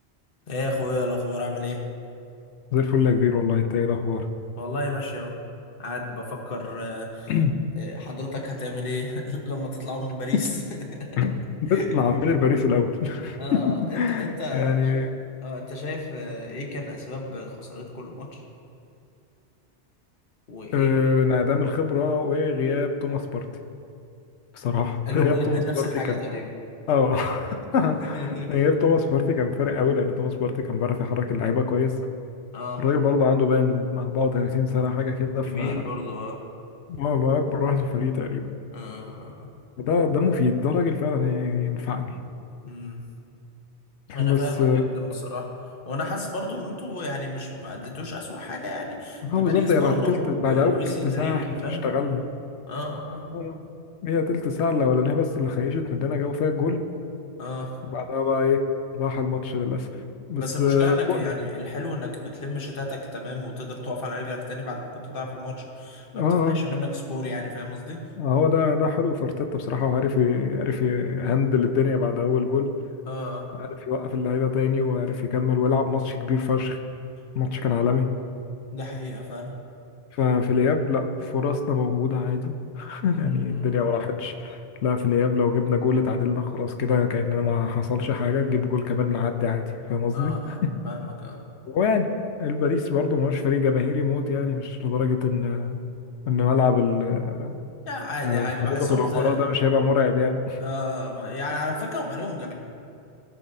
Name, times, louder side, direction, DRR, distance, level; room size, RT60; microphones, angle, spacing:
voice 1, 0.5-1.8 4.6-5.4 5.8-7.3 7.8-10.6 10.9-11.3 11.7-11.9 13.4-14.9 15.4-18.4 20.5-20.9 25.1-26.5 27.8-28.7 32.5-32.8 35.4-36.4 38.7-39.5 42.6-43.0 44.1-45.5 45.8-51.9 52.7-53.5 57.4-57.8 60.3-68.0 73.1-73.5 78.7-79.5 83.2-83.8 90.1-91.4 97.9-99.4 100.6-102.5, left 2 dB, 50° left, 1 dB, 1.3 m, -32 dB
voice 2, 2.7-4.3 7.3-7.5 11.2-11.3 11.9-13.4 13.9-15.1 20.7-23.5 24.5-26.2 26.9-31.9 32.8-35.8 37.0-38.5 39.8-42.1 44.1-44.9 49.2-52.2 53.3-53.6 54.0-56.8 57.9-58.6 58.9-59.9 60.3-61.2 66.1-66.6 68.2-72.7 73.6-76.8 77.3-78.1 80.1-90.3 90.6-90.7 91.7-92.1 92.4-95.8 96.3-97.6 98.2-100.6, left 5 dB, 70° left, 6 dB, 0.9 m, -24 dB
16.5 x 6.1 x 2.7 m, 2.6 s
omnidirectional pair, 1.2 m